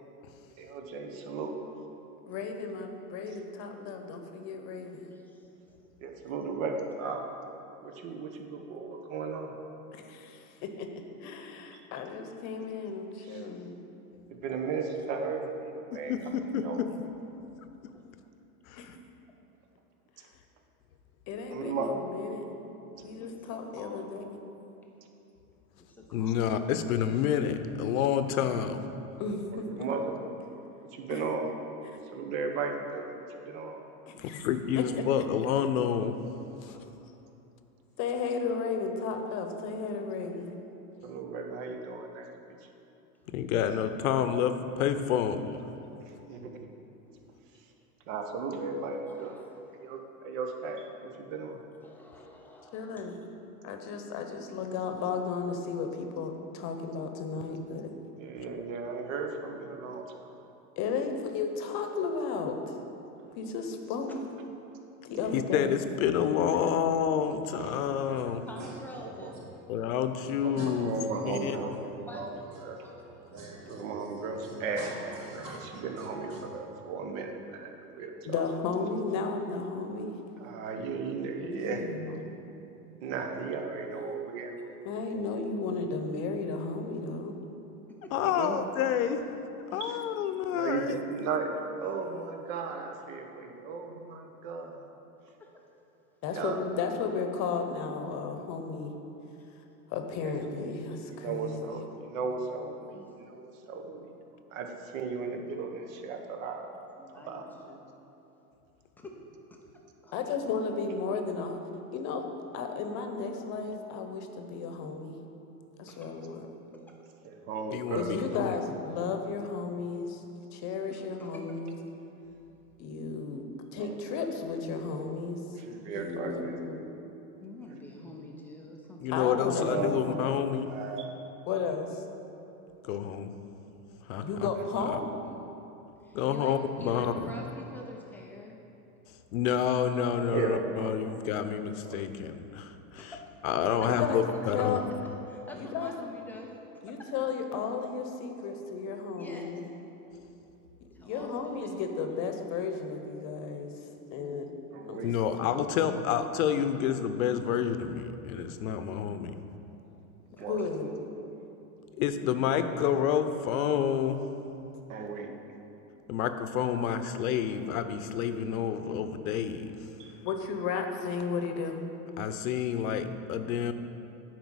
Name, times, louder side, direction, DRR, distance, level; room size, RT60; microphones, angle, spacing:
voice 1, 0.6-1.5 6.0-7.4 7.8-9.5 11.7-11.8 13.2-13.4 14.3-16.1 16.6-16.8 21.5-21.9 29.7-30.1 30.9-31.5 32.1-33.8 41.0-42.6 46.0-46.7 48.1-49.3 49.7-51.6 58.2-60.3 67.6-67.7 68.1-68.3 69.0-69.3 70.4-70.5 70.8-72.8 73.7-74.8 75.3-75.5 75.8-78.1 80.4-81.8 83.0-84.8 88.3-88.6 89.8-89.9 90.5-94.9 96.3-96.6 100.2-100.6 101.1-104.1 104.5-106.7 107.3-107.4 117.2-118.2 123.8-124.0 125.6-126.6 129.6-130.1 130.6-131.1 140.2-141.2 141.8-142.0 154.7-155.1 160.4-160.6 164.9-165.3 170.0-170.1, right 4 dB, 60° right, 4 dB, 1.1 m, -36 dB
voice 2, 2.3-5.1 9.9-10.9 11.2-13.8 18.8-18.9 21.3-22.5 23.0-24.4 29.2-29.9 31.1-31.2 34.1-34.4 34.8-35.0 38.0-40.6 52.7-53.2 53.6-57.9 60.8-62.8 63.4-64.1 65.0-65.7 78.2-80.2 81.5-82.2 84.8-87.3 96.2-98.9 99.9-101.9 110.1-111.6 111.9-112.3 112.5-115.2 115.8-116.4 117.9-121.7 122.8-125.4 125.9-126.9 129.1-130.2 131.4-132.0 134.2-135.0 143.8-144.2 144.5-144.8 145.5-145.9 146.8-149.7 151.0-153.7 154.1-154.5 154.8-155.1 160.5-160.9 170.2-171.8, left 5 dB, 40° left, 5 dB, 0.9 m, -34 dB
voice 3, 5.1-5.5 23.2-24.1 25.8-26.4 36.7-36.9 47.0-47.2 49.1-49.8 51.8-53.2 68.5-69.4 71.8-72.3 72.7-73.2 88.0-88.1 89.7-89.8 90.4-90.5 95.4-95.5 102.8-103.2 106.9-107.8 109.0-109.1 109.5-109.6 110.0-110.8 115.9-116.1 120.9-121.4 127.4-129.3 136.0-138.6 143.0-143.2 144.6-144.8 145.3-146.5 149.2-149.5 150.9-151.7 152.1-152.2 154.0-154.4 160.3-160.4, left 1 dB, 5° left, -1 dB, 0.3 m, -47 dB
voice 4, 15.9-16.9 18.7-19.0 26.1-28.8 34.4-36.1 36.6-36.7 43.3-45.4 65.3-68.4 69.7-70.9 71.3-71.6 88.1-89.2 89.7-91.0 117.7-118.6 129.0-130.7 132.9-133.3 134.1-134.5 134.8-135.0 136.1-137.3 139.3-143.1 143.4-144.8 155.0-159.4 161.9-164.2 166.1-169.7 172.2-173.7, left 9 dB, 65° left, 9 dB, 0.7 m, -29 dB
voice 5, 67.4-76.5, right 2 dB, 40° right, -3 dB, 1.9 m, -46 dB
9.4 x 4.6 x 6.3 m, 2.9 s
hypercardioid pair, 120°, 45 cm